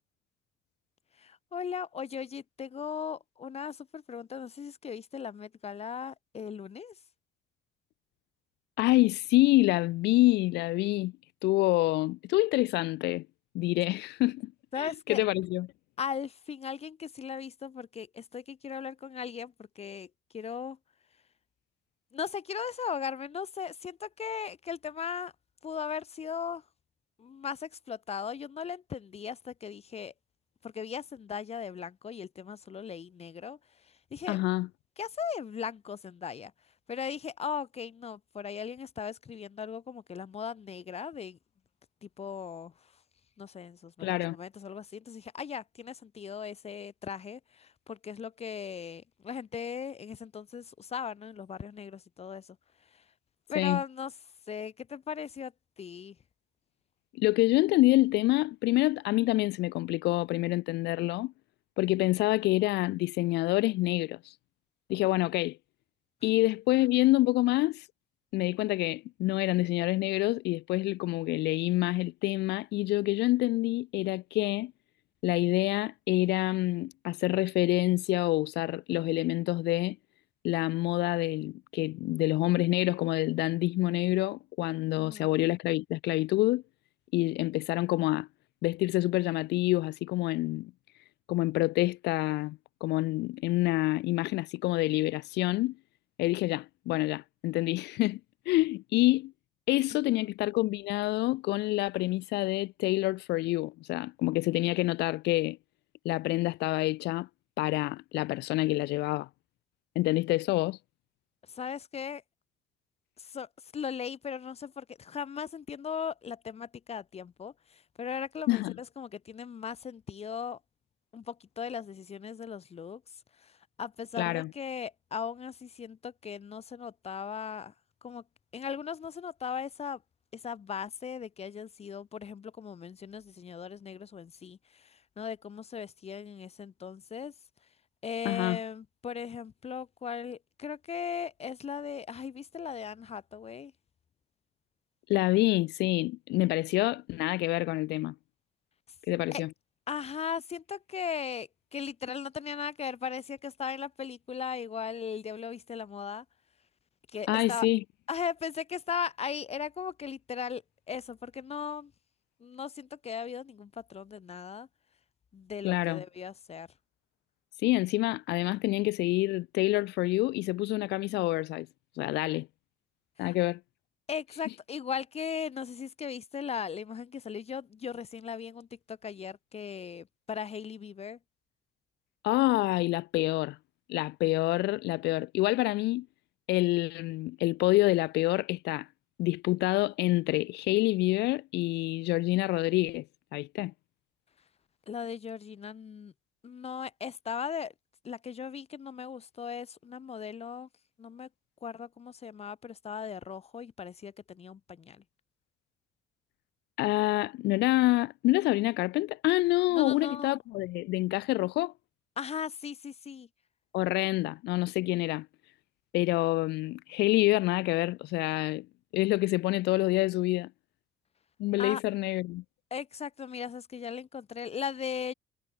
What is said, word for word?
Hola, oye, oye, tengo una súper pregunta. No sé si es que viste la Met Gala el lunes. Ay, sí, la vi, la vi. Estuvo, estuvo interesante, diré. ¿Sabes ¿Qué qué? te pareció? Al fin, alguien que sí la ha visto, porque estoy que quiero hablar con alguien, porque quiero, no sé, quiero desahogarme, no sé, siento que, que el tema pudo haber sido más explotado. Yo no lo entendí hasta que dije, porque vi a Zendaya de blanco y el tema solo leí negro. Dije, Ajá. ¿qué hace de blanco Zendaya? Pero dije, ah, ok, no, por ahí alguien estaba escribiendo algo como que la moda negra de tipo, no sé, en sus mejores Claro. momentos o algo así. Entonces dije, ah, ya, tiene sentido ese traje, porque es lo que la gente en ese entonces usaba, ¿no? En los barrios negros y todo eso. Pero Sí. no sé, ¿qué te pareció a ti? Lo que yo entendí del tema, primero a mí también se me complicó primero entenderlo, porque pensaba que era diseñadores negros. Dije, bueno, ok. Y después viendo un poco más, me di cuenta que no eran diseñadores negros y después como que leí más el tema y yo que yo entendí era que la idea era mm, hacer referencia o usar los elementos de la moda del, que, de los hombres negros, como del dandismo negro, cuando se Ujú. abolió la esclavi- la esclavitud y empezaron como a vestirse súper llamativos, así como en, como en protesta, como en en una imagen así como de liberación. Y dije, ya, bueno, ya, entendí. Y eso tenía que Ujú. estar combinado con la premisa de Tailored for You, o sea, como que se tenía que notar que la prenda estaba hecha para la persona que la llevaba. ¿Entendiste eso vos? ¿Sabes qué? So- lo leí, pero no sé por qué. Jamás entiendo la temática a tiempo, pero ahora que lo mencionas, como que tiene más sentido un poquito de las decisiones de los looks, a pesar de Claro, que aún así siento que no se notaba, como que en algunos no se notaba esa, esa base de que hayan sido, por ejemplo, como mencionas, diseñadores negros o en sí, ¿no? De cómo se vestían en ese entonces. ajá. Em, por ejemplo, ¿cuál? Creo que es la de, ay, ¿viste la de Anne Hathaway? La vi, sí, me pareció nada que ver con el tema. ¿Qué S- te eh, pareció? ajá, siento que, que literal no tenía nada que ver, parecía que estaba en la película, igual El Diablo Viste la Moda, que Ay, estaba, sí, ajá, pensé que estaba ahí, era como que literal eso, porque no, no siento que haya habido ningún patrón de nada de lo que claro. debía ser. Sí, encima, además tenían que seguir Tailored for You y se puso una camisa oversize. O sea, dale, nada que ver. Exacto, igual que, no sé si es que viste la, la imagen que salió, yo, yo recién la vi en un TikTok ayer que para Hailey Bieber. Ay, la peor, la peor, la peor. Igual para mí, el, el podio de la peor está disputado entre Hailey Bieber y Georgina Rodríguez. ¿La viste? La de Georgina n- no estaba de, la que yo vi que no me gustó es una modelo, no me acuerdo cómo se llamaba, pero estaba de rojo y parecía que tenía un pañal. Ah, ¿no era, no era Sabrina Carpenter? Ah, No, no, no, una que estaba no. como de, de encaje rojo. Ajá, sí, sí, sí. Horrenda, no, no sé quién era. Pero mm, Hailey Bieber nada que ver, o sea, es lo que se pone todos los días de su vida. Un Ah, blazer negro. exacto, mira, es que ya la encontré. La de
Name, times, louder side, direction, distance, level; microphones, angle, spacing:
voice 1, 1.2-6.9 14.7-15.2 16.0-20.8 22.1-25.3 25.6-26.6 27.2-30.1 30.6-33.6 33.9-34.4 35.0-36.5 36.9-41.4 42.0-42.7 43.4-52.6 52.9-53.0 53.5-54.1 54.5-56.2 66.7-67.0 85.0-85.4 100.1-100.3 111.5-112.2 113.2-120.6 121.1-123.0 123.4-127.7 128.0-128.2 128.5-130.0 130.3-137.3 138.0-143.7 149.3-149.4 149.9-156.3 157.1-157.7 158.1-161.9 162.4-164.7 165.3-166.7 173.2-173.3 174.1-181.2 194.9-196.1 196.4-197.7 198.0-200.7 201.0-201.3 201.6-205.0 209.7-210.4 212.2-213.3 221.6-221.8 222.7-225.1, left 7 dB, 35° left, 2.0 m, -38 dB
voice 2, 8.8-11.1 11.4-13.3 13.5-14.5 14.8-15.7 34.3-34.7 44.0-44.4 53.5-53.8 57.2-61.3 61.8-64.2 64.9-65.6 66.2-67.8 68.3-74.7 75.2-80.0 80.4-86.6 87.1-88.3 88.6-90.7 91.3-95.7 96.2-98.2 98.4-99.3 99.7-105.6 106.0-107.3 107.6-109.3 109.9-110.8 118.5-118.7 124.2-124.5 138.2-138.6 145.1-148.1 149.1-149.5 157.3-157.8 165.6-166.0 167.6-171.7 172.0-172.5 173.2-173.6 182.2-183.6 183.9-186.1 186.5-188.9 189.2-193.0 193.3-193.7 206.8-211.7 213.7-215.3 215.9-218.7 218.9-220.5 221.4-222.4, left 19 dB, 85° left, 1.6 m, -27 dB
cardioid pair, 110°, 17 cm